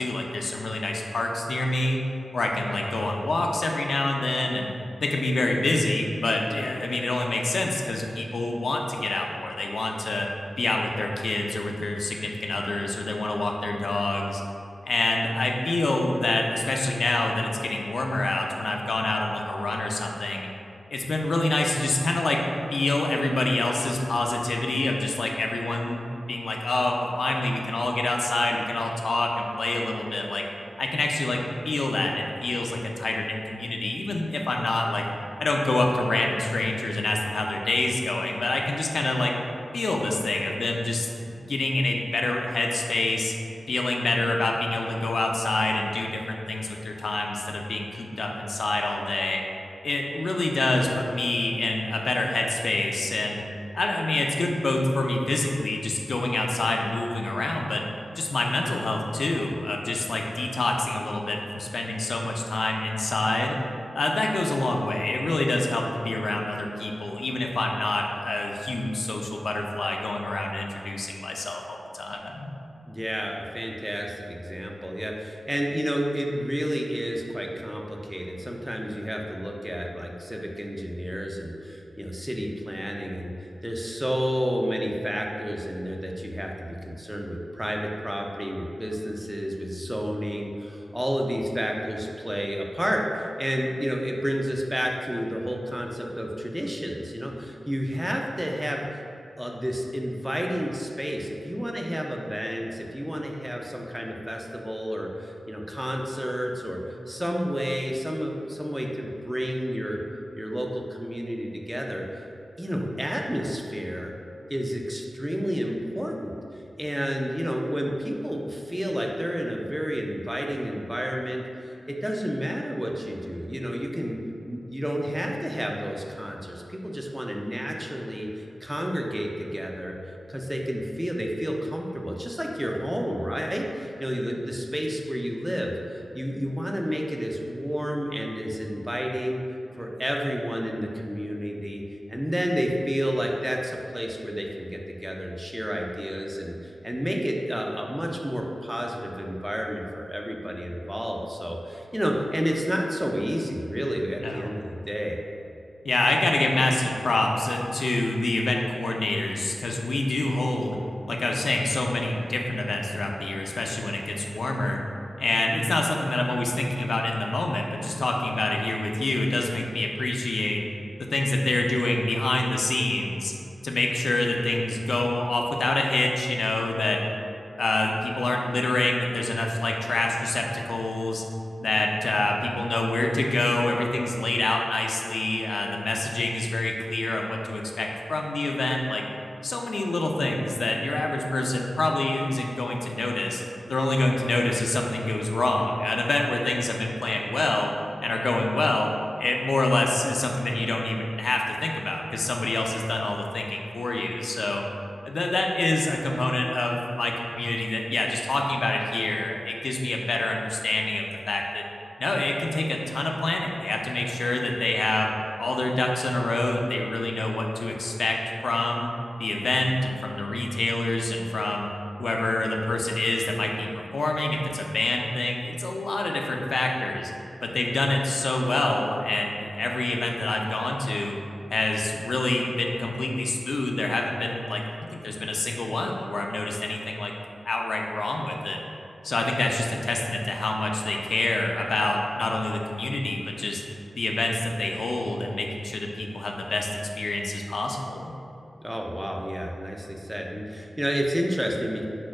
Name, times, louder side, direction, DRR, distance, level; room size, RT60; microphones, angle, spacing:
voice 1, 0.0-2.1 2.3-4.7 5.0-10.3 10.6-14.4 14.9-20.5 20.9-22.4 22.7-30.4 30.8-35.0 35.4-39.3 39.7-43.3 43.7-49.4 49.8-53.4 53.7-57.8 58.2-63.6 63.9-72.5 154.2-154.4 155.8-160.8 161.1-164.8 165.2-170.6 171.0-173.3 173.6-177.0 177.6-181.2 181.6-189.0 189.4-193.4 193.7-197.7 198.0-198.9 199.2-204.6 205.0-211.6 212.0-215.1 215.4-218.2 218.4-218.9 219.2-221.7 222.0-227.1 227.4-231.1 231.5-237.1 237.5-238.6 239.0-243.6 244.0-246.7 247.0-248.1, left 2 dB, 70° left, 1 dB, 0.4 m, -26 dB
voice 2, 72.9-83.3 83.6-99.0 99.4-110.0 110.3-112.2 112.6-114.1 114.5-116.4 116.8-124.2 124.5-130.0 130.3-139.4 139.8-141.8 142.1-155.2 248.6-251.9, equal, 5° right, 0 dB, 0.4 m, -30 dB
4.2 x 2.3 x 4.7 m, 2.7 s
wide cardioid pair, 125°, 0 cm